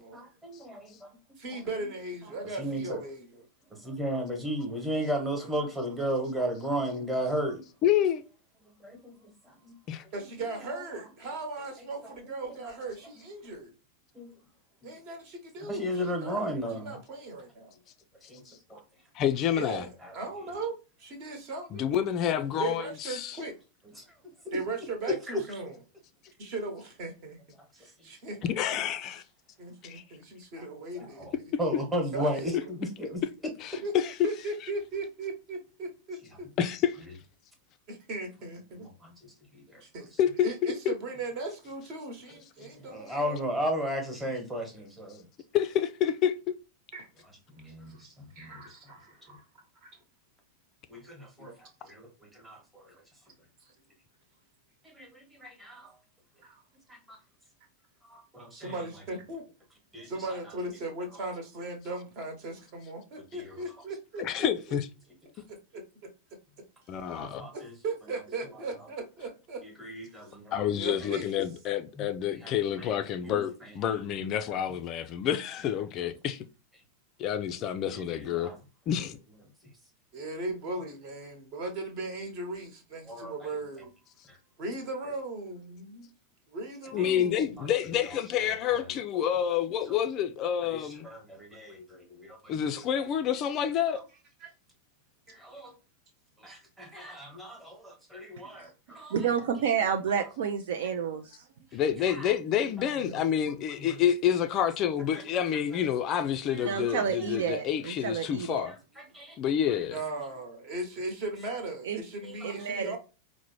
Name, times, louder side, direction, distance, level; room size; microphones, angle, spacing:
voice 1, 0.0-1.2 1.5-1.9 2.2-3.0 3.7-7.7 8.6-9.8 10.2-10.3 10.6-11.1 11.8-12.7 13.1-13.2 14.1-14.3 14.8-14.9 15.6-17.0 18.2-18.8 20.0-20.1 23.9-24.1 24.4-24.6 25.1-25.5 27.6-28.1 28.7-28.8 30.6-30.7 30.9-33.2 36.3-36.4 38.8-39.8 40.1-40.2 42.3-45.3 47.5-48.7 49.2-49.4 50.9-53.0 54.8-56.0 56.9-57.2 58.0-59.0 59.9-60.5 61.1-61.2 63.2-63.6 65.3-65.4 67.1-67.7 68.5-68.9 69.6-70.7 71.0-71.1 72.0-74.6 77.6-78.6 79.0-79.1 83.1-83.9 84.3-84.4 87.0-87.2 87.6-87.7 88.0-88.9 89.9-90.0 90.7-92.9 93.9-94.0 95.3-95.7 96.4-99.3 99.8-100.3 101.7-104.0 105.1-105.2 105.7-105.8 106.5-107.5 108.7-109.4 109.7-109.8 112.2-112.8, equal, 10° right, 1.1 m, -37 dB
voice 2, 1.4-3.2 10.1-13.7 14.8-16.4 16.8-17.7 19.5-21.9 22.6-23.5 24.5-25.7 26.4-27.4 27.8-28.4 29.6-31.3 32.1-32.3 33.8-33.9 34.2-36.5 37.9-38.9 39.8-40.1 40.4-43.4 46.9-47.1 47.9-49.4 49.8-49.9 51.4-51.5 56.4-56.6 58.5-59.4 60.0-64.8 65.7-65.8 67.5-69.6 70.8-71.5 80.1-83.9 84.6-86.1 86.5-87.7 94.4-94.5 103.0-103.2 109.9-113.0, right 2 dB, 40° right, 1.0 m, -38 dB
voice 3, 7.8-8.2 9.9-10.0 18.2-18.6 19.1-19.9 21.7-23.4 28.5-29.2 29.8-30.0 33.6-34.1 36.6-37.0 40.2-40.9 45.5-46.4 64.2-64.9 66.9-67.4 70.5-76.4 77.2-78.6 78.9-79.2 86.9-91.1 92.5-94.0 101.7-108.7 109.4-110.0, left 9 dB, 35° left, 0.3 m, -28 dB
voice 4, 99.1-101.5 106.6-108.7 111.8-112.0 112.4-113.0, right 7 dB, 55° right, 0.3 m, -30 dB
4.6 x 2.0 x 3.0 m
figure-of-eight pair, 90°, 0 cm